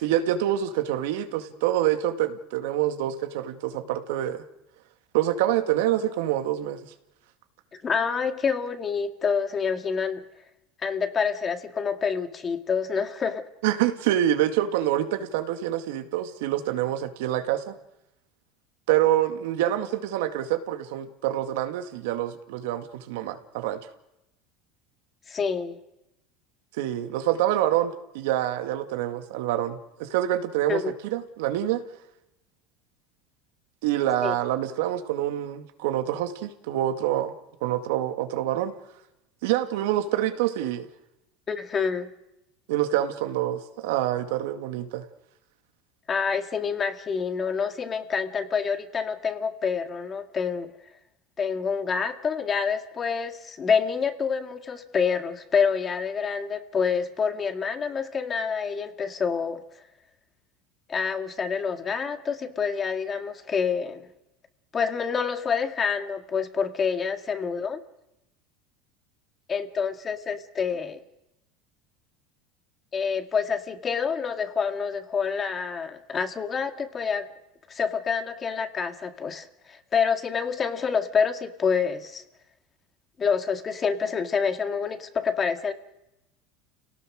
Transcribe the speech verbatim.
Sí, ya, ya tuvo sus cachorritos y todo. De hecho, te- tenemos dos cachorritos aparte de... Los acaba de tener hace como dos meses. Ay, qué bonitos. Me imagino han, han de parecer así como peluchitos, ¿no? Sí, de hecho, cuando ahorita que están recién naciditos, sí los tenemos aquí en la casa. Pero ya nada más empiezan a crecer porque son perros grandes y ya los, los llevamos con su mamá al rancho. Sí. Sí, nos faltaba el varón y ya, ya lo tenemos, al varón. Es que hace cuenta teníamos a Kira, la niña, y la, Sí. la mezclamos con un, con otro husky, tuvo otro, con otro, otro varón. Y ya tuvimos los perritos y, Ujú. y nos quedamos con dos. Ay, está re bonita. Ay, sí me imagino, no, sí me encantan. Pues yo ahorita no tengo perro, ¿no? Ten- tengo un gato. Ya después, de niña tuve muchos perros, pero ya de grande, pues por mi hermana más que nada, ella empezó a gustar de los gatos y pues ya digamos que, pues me- no los fue dejando, pues porque ella se mudó. Entonces, este, eh, pues así quedó, nos dejó, nos dejó la, a su gato y pues ya se fue quedando aquí en la casa, pues. Pero sí me gustan mucho los perros y pues los huskies siempre se, se me echan muy bonitos porque parecen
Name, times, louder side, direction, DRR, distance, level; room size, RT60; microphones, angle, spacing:
voice 1, 0.0-4.4 5.1-6.9 13.6-17.8 18.9-23.8 26.8-31.8 33.8-37.4 37.6-38.7 39.4-40.9 42.7-45.0, right 12 dB, 80° right, 7 dB, 2.1 m, -26 dB
voice 2, 7.8-10.2 10.8-13.5 25.3-25.8 30.7-30.9 34.2-34.3 41.5-42.1 46.1-50.7 51.4-59.6 60.9-64.1 64.7-67.8 69.5-71.0 72.9-77.3 77.7-82.2 83.2-85.7, left 6 dB, 25° left, 8 dB, 1.9 m, -27 dB
30.0 x 18.0 x 6.5 m, 0.88 s
supercardioid pair, 130°, 0 cm